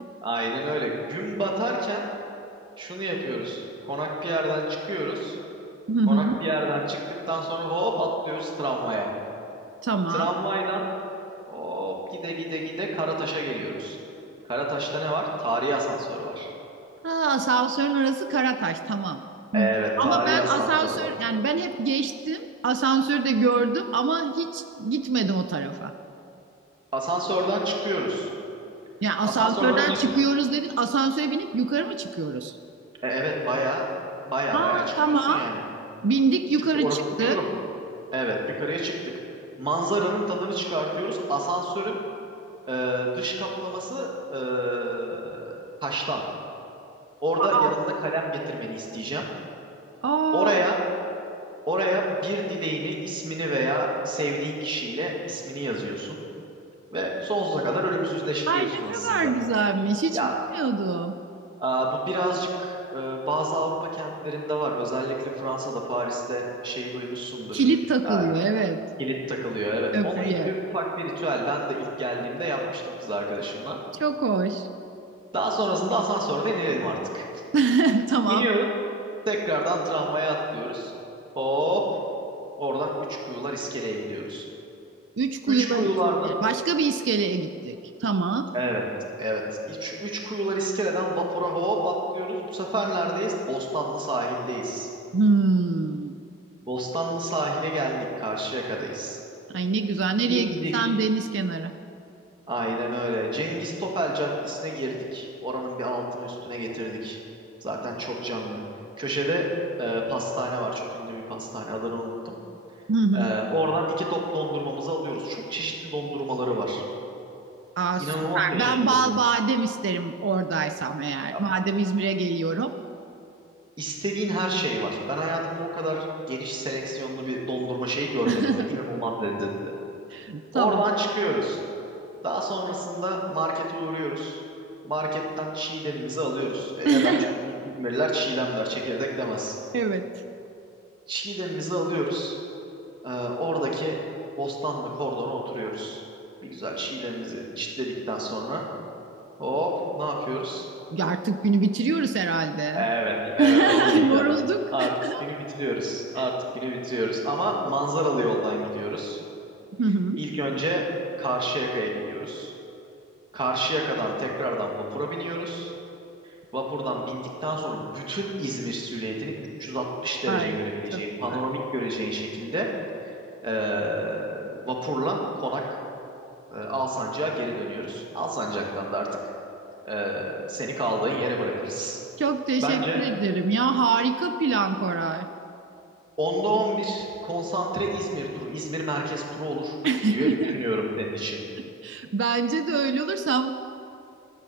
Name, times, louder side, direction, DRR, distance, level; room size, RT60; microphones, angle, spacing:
voice 1, 0.2-2.1 2.8-5.4 6.1-7.0 7.3-9.1 10.1-10.9 11.5-14.0 14.5-16.5 19.5-21.1 26.9-28.3 29.2-30.0 33.0-33.9 34.3-35.6 36.6-37.5 38.1-38.9 39.6-42.0 42.7-45.5 45.8-46.2 47.2-49.2 50.3-50.8 51.7-56.2 56.9-59.3 60.1-60.3 61.6-67.6 68.0-68.2 69.0-73.8 75.3-77.3 78.3-78.7 79.3-80.9 81.4-81.8 82.6-84.5 85.5-86.3 88.5-88.8 89.2-89.4 89.7-94.9 96.6-99.2 100.3-100.9 102.5-107.2 107.6-108.6 109.0-109.5 109.8-112.4 113.1-116.8 118.0-119.0 121.3-121.4 123.8-129.8 130.5-131.6 132.2-134.4 134.8-137.3 137.6-139.6 141.1-142.4 143.0-144.0 144.4-146.0 146.4-148.6 149.4-150.7 152.7-154.2 154.7-154.9 155.2-159.2 160.2-160.8 161.2-162.5 163.3-165.7 166.5-172.7 173.4-175.8 176.5-179.1 179.8-182.0 182.6-183.0 186.2-189.8 190.1-191.4, right 1 dB, 25° right, 0 dB, 1.8 m, -28 dB
voice 2, 5.9-6.3 9.8-10.3 17.0-19.2 19.5-19.7 20.0-25.9 29.0-32.6 34.5-35.5 36.0-37.4 47.4-47.7 50.0-50.6 58.5-60.2 60.5-61.1 67.5-68.8 69.9-70.5 74.0-74.7 77.5-78.4 85.2-86.0 86.2-88.5 95.1-96.2 99.5-101.7 112.9-113.3 117.8-122.7 128.3-128.8 130.1-130.8 136.9-137.3 139.7-140.0 150.9-152.9 153.4-155.2 156.2-156.3 159.8-160.2 170.3-170.6 170.9-171.0 171.3-171.4 182.2-185.3 189.8-190.6 191.8-193.5, right 4 dB, 80° right, 9 dB, 0.5 m, -24 dB
13.0 x 11.0 x 7.0 m, 2.9 s
head